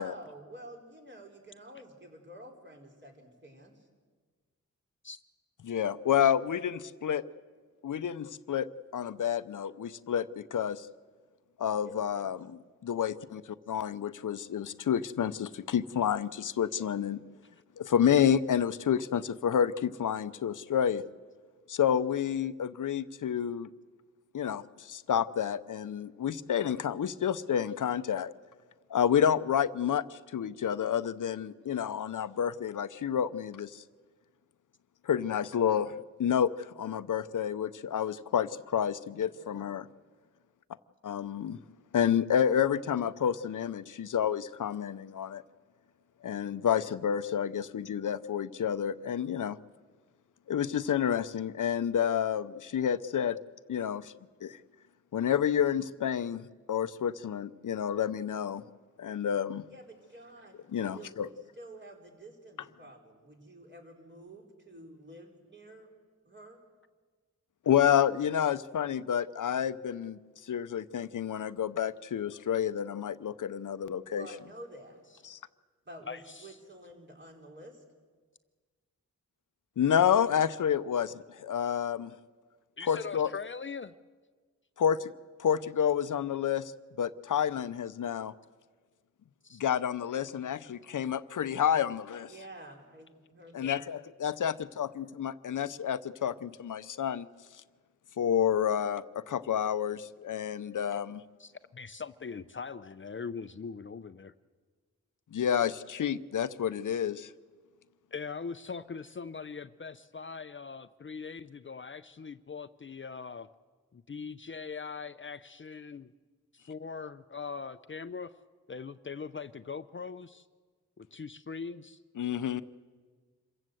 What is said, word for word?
Oh, well, you know, you can always give a girlfriend a second chance. Yeah, well, we didn't split. We didn't split on a bad note. We split because of um, the way things were going, which was it was too expensive to keep flying to Switzerland, and for me, and it was too expensive for her to keep flying to Australia. So we agreed to, you know, stop that, and we stayed in. Con- we still stay in contact. Uh, we don't write much to each other, other than you know on our birthday. Like she wrote me this pretty nice little note on my birthday, which I was quite surprised to get from her. Um, and e- every time I post an image, she's always commenting on it, and vice versa. I guess we do that for each other, and you know, it was just interesting. And uh, she had said, you know, sh- whenever you're in Spain or Switzerland, you know, let me know. And um, Yeah, but John, you know, you so would still have the distance problem. Would you ever move to live near her? well, you know, it's funny, but I've been seriously thinking when I go back to Australia that I might look at another Well, I location. know that. But was Nice. Switzerland on the list? No, actually, it wasn't. Um, You said Portugal, Australia? Portu- Portugal was on the list, but Thailand has now got on the list and actually came up pretty high on the list. Yeah, I heard And that's that. after, that's after talking to my and that's after talking to my son for uh, a couple of hours, and um, It's got to be something in Thailand. Everyone's moving over there. yeah, it's cheap. That's what it is. Yeah, I was talking to somebody at Best Buy uh, three days ago. I actually bought the uh, D J I Action four uh, camera. They look they look like the GoPros with two screens. Mm-hmm.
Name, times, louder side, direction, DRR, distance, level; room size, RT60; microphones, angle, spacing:
voice 1, 0.0-3.8 11.8-12.3 16.7-17.0 39.4-39.7 59.7-65.9 66.2-66.6 74.1-75.0 75.9-77.8 92.3-93.8, right 1 dB, 35° right, 0 dB, 4.5 m, -50 dB
voice 2, 5.6-7.2 7.8-8.7 8.9-10.9 11.6-13.4 13.7-17.2 17.8-21.0 21.7-23.7 24.3-28.3 28.9-33.8 35.0-36.5 36.8-39.9 41.0-41.6 41.9-45.4 46.2-49.6 50.5-53.4 53.7-54.1 54.4-54.6 55.1-58.6 59.0-59.6 60.7-61.3 67.7-74.3 75.2-75.4 79.8-82.1 82.9-83.3 84.8-85.0 85.4-86.7 87.0-88.3 89.6-92.3 93.5-97.3 98.2-101.2 105.3-107.3 122.2-122.6, left 8 dB, 80° left, 14 dB, 0.7 m, -29 dB
voice 3, 76.1-76.6 82.8-83.9 89.4-89.6 101.4-104.3 108.1-113.5 113.9-116.1 116.7-118.3 118.7-120.4 121.0-122.0, left 5 dB, 40° left, 12 dB, 0.6 m, -41 dB
27.0 x 15.5 x 7.8 m, 1.5 s
wide cardioid pair, 70°, 31 cm